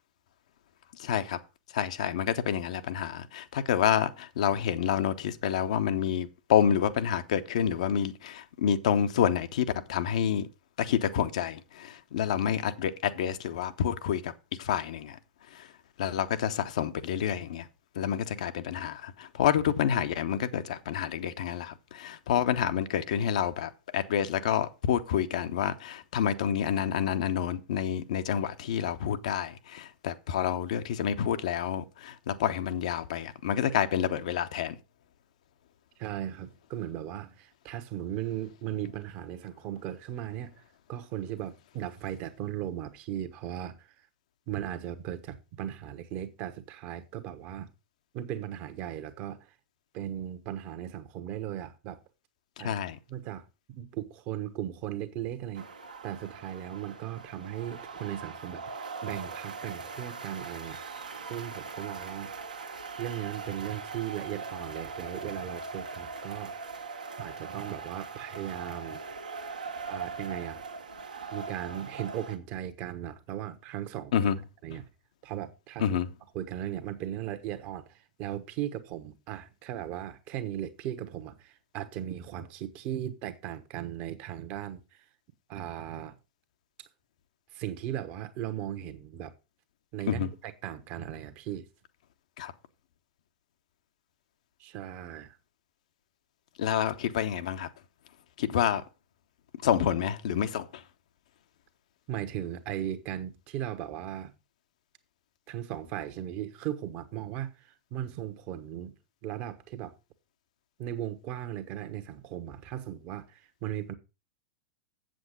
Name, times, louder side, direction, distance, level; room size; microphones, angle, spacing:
voice 1, 0.9-1.4 1.7-10.5 10.8-15.2 15.5-15.7 16.0-17.7 17.9-34.8 52.6-53.0 74.1-74.4 75.8-76.1 90.1-90.3 92.4-92.5 96.6-97.7 98.4-98.8 99.6-100.8, left 9 dB, 55° left, 0.8 m, -28 dB
voice 2, 36.0-40.5 40.9-43.9 44.5-47.7 48.1-49.5 49.9-52.0 52.6-52.7 53.1-55.7 56.0-60.8 61.2-62.3 63.0-66.7 67.2-69.0 69.9-70.6 71.3-74.1 74.6-74.9 75.2-76.0 76.3-85.0 85.5-86.1 87.5-89.3 89.9-91.7 94.6-95.4 102.1-104.3 105.5-109.0 109.2-109.9 110.8-113.9, right 11 dB, 40° right, 1.2 m, -37 dB
sound 1, 55.5-72.4, right 4 dB, 75° right, 1.6 m, -41 dB
7.9 x 7.8 x 5.2 m
figure-of-eight pair, 95°, 4 cm